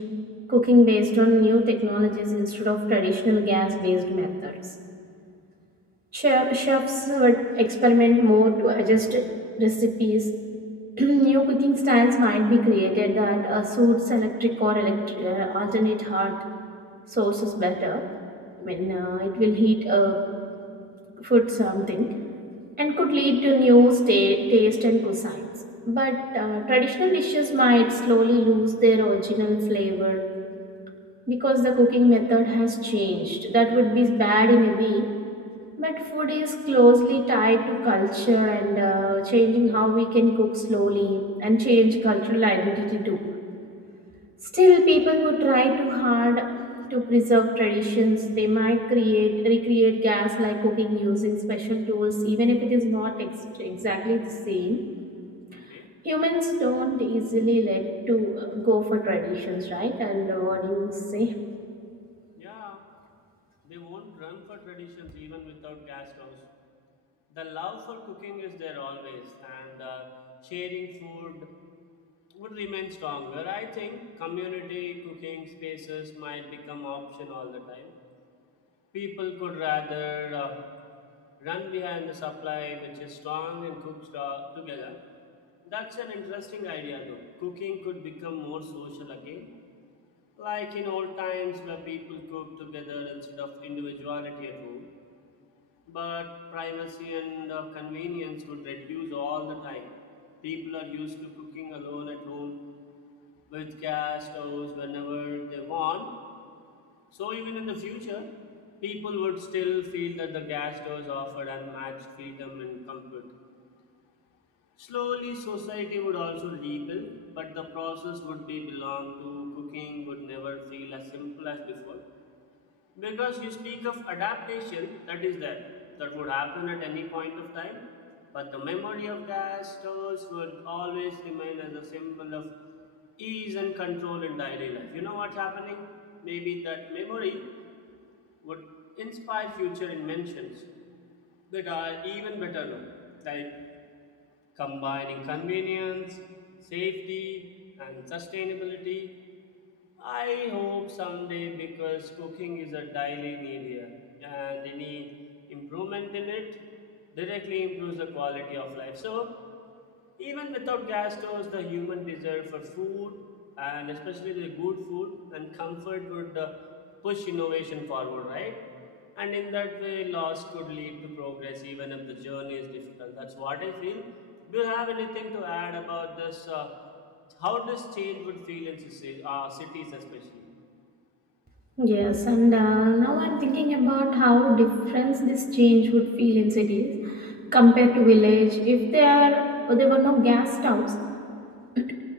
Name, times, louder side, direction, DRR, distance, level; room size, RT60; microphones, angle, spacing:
voice 1, 0.5-4.6 6.1-9.3 9.6-10.3 11.0-16.3 17.1-18.0 18.6-20.2 21.2-22.1 22.8-25.4 25.9-30.2 31.3-35.1 35.8-43.2 44.5-46.5 46.9-53.3 53.6-54.8 56.0-61.3 181.8-190.9 191.8-191.9, equal, 20° right, 1 dB, 3.3 m, -21 dB
voice 2, 62.4-62.8 63.6-66.4 67.3-70.1 70.4-71.5 72.3-77.9 78.9-80.6 81.4-85.0 85.6-89.5 90.4-94.9 95.9-99.9 100.4-102.6 103.5-106.1 107.1-108.3 108.8-113.2 114.8-117.1 117.3-122.0 123.0-125.6 126.0-127.8 128.3-132.5 133.2-135.9 136.2-137.4 138.4-138.6 139.0-140.6 141.5-142.8 143.2-143.5 144.6-146.2 146.7-147.5 147.8-149.1 150.0-153.9 154.2-155.1 155.5-156.5 157.1-159.3 160.2-163.2 163.6-166.5 167.0-168.6 169.2-174.0 174.5-176.7 177.4-180.5, left 7 dB, 80° left, 1 dB, 2.1 m, -34 dB
28.0 x 18.5 x 2.6 m, 2.5 s
cardioid pair, 75°, 44 cm